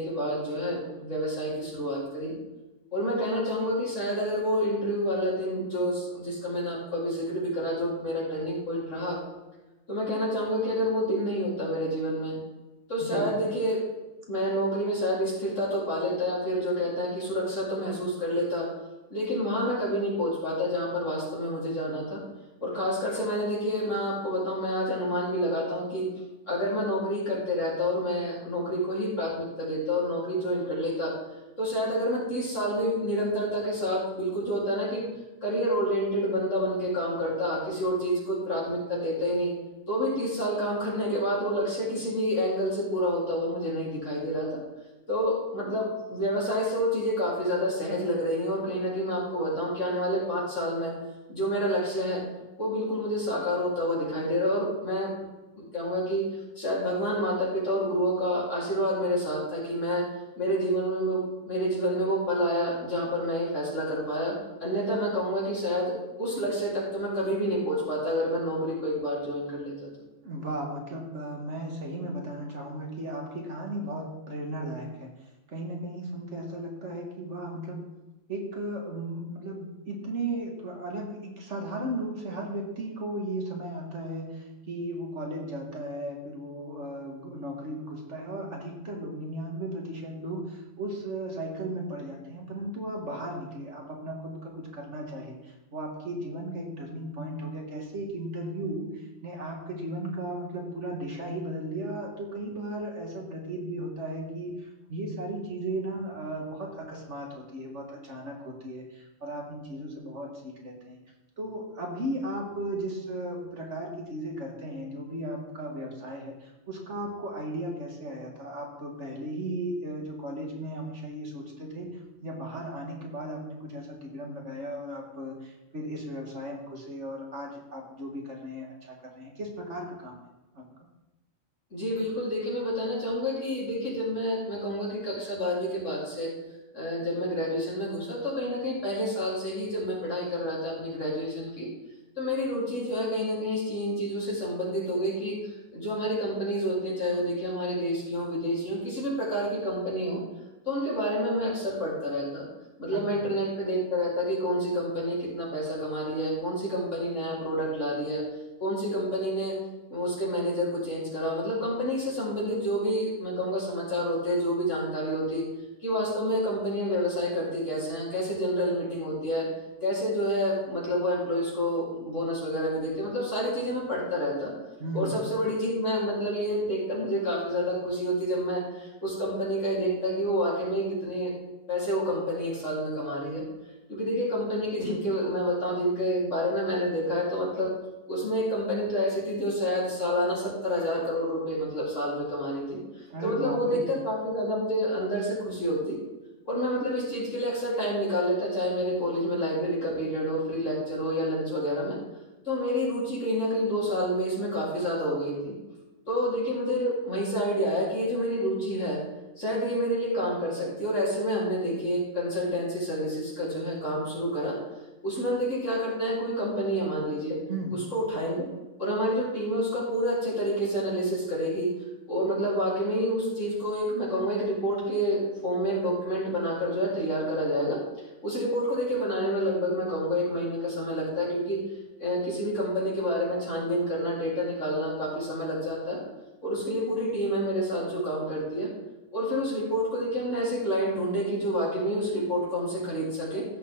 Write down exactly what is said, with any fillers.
के बाद जो है व्यवसाय की शुरुआत करी। और मैं कहना चाहूँगा कि शायद अगर वो इंटरव्यू वाला दिन जो स जिसका मैंने आपको अभी ज़िक्र भी करा, जो मेरा टर्निंग पॉइंट रहा, तो मैं कहना चाहूँगा कि अगर वो दिन नहीं होता मेरे जीवन में, तो शायद देखिए मैं नौकरी में शायद स्थिरता तो पा लेता या फिर जो कहते हैं कि सुरक्षा तो महसूस कर लेता, लेकिन वहाँ मैं कभी नहीं पहुँच पाता जहाँ पर वास्तव में मुझे जाना था। और ख़ासकर से मैंने देखिए मैं आपको बताऊँ, मैं आज अनुमान भी लगाता हूँ कि अगर मैं नौकरी करते रहता और मैं नौकरी को ही प्राथमिकता देता और नौकरी जॉइन कर लेता, तो शायद अगर मैं तीस साल भी निरंतरता के साथ बिल्कुल जो होता है ना कि करियर ओरिएंटेड बंदा बन के काम करता, किसी और चीज़ को प्राथमिकता देता ही नहीं, तो भी तीस साल काम करने के बाद वो लक्ष्य किसी भी एंगल से पूरा होता हुआ मुझे नहीं दिखाई दे रहा था। तो मतलब व्यवसाय से वो चीज़ें काफ़ी ज़्यादा सहज लग रही हैं, और कहीं न कहीं मैं आपको बताऊँ कि आने वाले पाँच साल में जो मेरा लक्ष्य है, वो बिल्कुल मुझे साकार होता हुआ दिखाई दे रहा है। और मैं कहूँगा कि शायद भगवान, माता-पिता और गुरुओं का आशीर्वाद मेरे साथ था कि मैं मेरे जीवन में वो मेरे जीवन में वो पल आया जहाँ पर मैं ये फैसला कर पाया। अन्यथा मैं कहूँगा कि शायद उस लक्ष्य तक तो मैं कभी भी नहीं पहुँच पाता अगर मैं नौकरी को एक बार जॉइन कर लेता तो। वाह! मतलब अ, मैं सही में बताना चाहूँगा कि आपकी कहानी बहुत प्रेरणादायक है। कहीं न कहीं सुन के ऐसा लगता है कि वाह! मतलब एक उम, मतलब इतने प अलग एक साधारण रूप से हर व्यक्ति को ये समय आता है कि वो कॉलेज जाता है, फिर वो अ, ग नौकरी में घुसता है और अधिकतर लोग निन्यानवे प्रतिशत लोग उस साइकिल में पड़ जाते हैं, परंतु आप बाहर निकले, आप अपना खुद का कुछ करना चाहे। वो आपके जीवन का एक टर्निंग पॉइंट हो गया। कैसे एक इंटरव्यू ने आपके जीवन का मतलब पूरा दिशा ही बदल दिया। तो कई बार ऐसा प्रतीत भी होता है कि ये सारी चीज़ें ना अ, बहुत अकस्मात होती है, बहुत अचानक होती है और आप इन चीज़ों से बहुत सीख लेते हैं। तो अभी आप जिस अ, प्रकार की चीज़ें करते हैं, जो भी आपका व्यवसाय है, उसका आपको आइडिया कैसे आया था? आप पहले ही अ, जो कॉलेज में हमेशा ये सोचते थे या बाहर आने के बाद आपने कुछ ऐसा तिगड़म लगाया और आप फिर इस व्यवसाय में घुसे और आज आप जो भी कर रहे हैं, अच्छा कर रहे हैं। किस प्रकार का काम है आपका? जी, बिल्कुल देखिए, मैं बताना चाहूँगा कि देखिए जब मैं मैं कहूँगा कि कक्षा बारहवीं के बाद से अ, जब मैं ग्रेजुएशन में घुसा, तो कहीं न कहीं पहले साल से ही जब मैं पढ़ाई कर रहा था अपनी ग्रेजुएशन की, तो मेरी रुचि जो है कहीं न कहीं इस ची इन चीज़ों से संबंधित हो गई कि जो हमारी कंपनीज़ होती हैं, चाहे वो देखिए हमारे देश की हों, विदेशी हों, किसी भी प्रकार की कंपनी हो, तो उनके बारे में मैं अक्सर पढ़ता रहता। मतलब मैं अच्छा। इंटरनेट पे देखता रहता कि कौन-सी कंपनी कितना पैसा कमा रही है, कौन-सी कंपनी नया प्रोडक्ट ला रही है, कौन-सी कंपनी ने उसके मैनेजर को चेंज करा, मतलब कंपनी से संबंधित जो भी मैं कहूँगा समाचार होते हैं, जो भी जानकारी होती है कि वास्तव में कंपनियाँ व्यवसाय करती कैसे हैं, कैसे जनरल मीटिंग होती है, कैसे जो है मतलब वो एम्प्लॉइज़ को बोनस वगैरह भी देते हैं, मतलब सारी चीज़ें मैं पढ़ता रहता। और हुँ। सबसे बड़ी चीज़ मैं मतलब ये देखकर मुझे काफ़ी ज़्यादा खुशी होती जब मैं उस कंपनी का ये देखता कि वो वाक़ई में कितने पैसे वो कंपनी एक साल में कमा रही है। क्योंकि देखिए कंपनी के जिनके मैं बताऊँ जिनके बारे में मैंने देखा है, तो मतलब उसमें एक कंपनी तो ऐसी थी जो शायद सालाना सत्तर हज़ार करोड़ रुपए मतलब साल में कमा रही थी। तो अरे मतलब वो बाप रे! देखकर काफ़ी ज़्यादा मुझे अंदर से खुशी होती, और मैं मतलब इस चीज़ के लिए अक्सर टाइम निकाल लेता, चाहे मेरे कॉलेज में लाइब्रेरी का पीरियड हो, फ्री लेक्चर हो या लंच वगैरह में। तो मेरी रुचि कहीं न कहीं दो साल में इसमें काफ़ी ज़्यादा हो गई थी। तो देखिए मुझे वहीं से आइडिया आया कि ये जो मेरी रुचि है, शायद ये मेरे लिए काम कर सकती है, और ऐसे में हमने देखिए कंसल्टेंसी सर्विसेज़ का जो है काम शुरू करा। उसमें हम देखिए क्या करते हैं, कोई कंपनी है मान लीजिए, हुँ। उसको उठाएँगे और हमारी जो टीम है उसका पूरा अच्छे तरीके से एनालिसिस करेगी, और मतलब वाक़ई में ही उस चीज़ को एक मैं कहूँगा एक रिपोर्ट के फ़ॉर्म में एक डॉक्यूमेंट बनाकर जो है तैयार करा जाएगा। उस रिपोर्ट को देखिए बनाने में लगभग मैं कहूँगा एक महीने का समय लगता है, क्योंकि अ, किसी भी कंपनी के बारे में छान-बीन करना, डेटा निकालना काफ़ी समय लग जाता है, और उसके लिए पूरी टीम है मेरे साथ जो काम करती है। और फिर उस रिपोर्ट को देखिए हमने ऐसे क्लाइंट ढूँढे कि जो वाक़ई में उस रिपोर्ट को हमसे खरीद सके,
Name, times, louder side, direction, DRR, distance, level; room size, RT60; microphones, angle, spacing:
voice 1, 0.0-2.3 2.9-9.2 9.9-12.4 12.9-13.8 14.3-18.7 19.1-22.2 22.6-26.1 26.5-31.1 31.6-35.1 35.4-39.5 39.9-44.6 45.1-50.9 51.3-52.2 52.6-55.1 55.6-56.2 56.6-60.1 60.4-69.9 131.7-136.3 136.7-141.7 142.2-145.4 145.7-150.2 150.7-152.4 152.8-158.2 158.6-159.6 159.9-165.4 165.8-169.5 169.8-174.5 174.9-181.3 181.7-183.4 183.9-187.7 188.1-192.8 193.2-196.0 196.5-202.0 202.4-205.5 206.1-209.0 209.4-214.6 215.0-217.4 217.7-218.5 218.8-221.7 222.1-227.8 228.2-231.6 232.0-236.0 236.4-238.7 239.1-243.5, equal, 60° left, -7 dB, 4.4 m, -28 dB
voice 2, 13.0-13.3 70.2-75.1 75.5-77.9 78.3-111.0 111.4-130.2 130.5-130.6 152.9-153.1 174.8-175.2 193.1-193.9 217.5-217.8, right 1 dB, 60° right, 0 dB, 2.1 m, -36 dB
15.5 x 6.6 x 3.8 m, 1.1 s
omnidirectional pair, 1.4 m